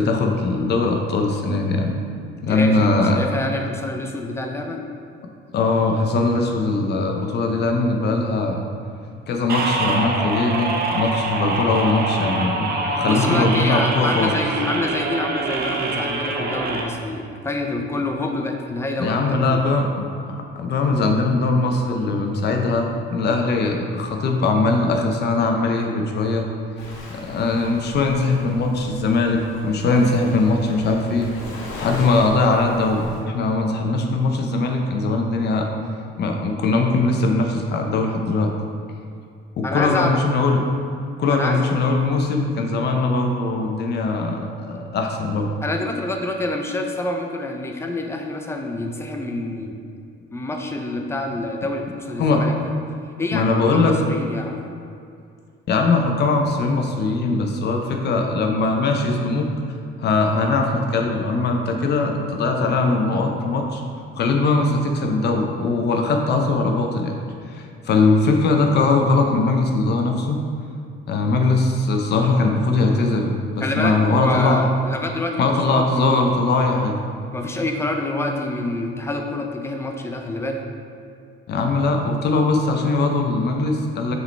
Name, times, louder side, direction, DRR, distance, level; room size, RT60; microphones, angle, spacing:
voice 1, 0.0-2.0 2.4-3.2 5.5-8.6 9.3-14.4 19.0-26.5 27.1-31.3 31.8-35.7 36.2-38.5 39.6-40.6 41.2-45.5 52.2-52.4 53.3-54.0 55.7-59.5 60.0-63.8 64.2-67.2 67.5-70.4 71.1-74.6 75.4-77.0 81.5-84.1, left 3 dB, 55° left, 3 dB, 0.7 m, -20 dB
voice 2, 2.5-4.8 13.0-19.6 39.6-40.2 41.3-41.6 45.6-49.8 50.3-52.6 53.2-54.7 73.6-76.1 77.3-80.6, left 2 dB, 10° left, 3 dB, 0.5 m, -27 dB
sound 1, 9.5-16.8, right 3 dB, 45° right, 0.7 m, -25 dB
Waves surf, 26.8-33.2, left 1 dB, 70° left, 1.3 m, -38 dB
6.2 x 5.1 x 3.4 m, 2.4 s
cardioid pair, 135°, 21 cm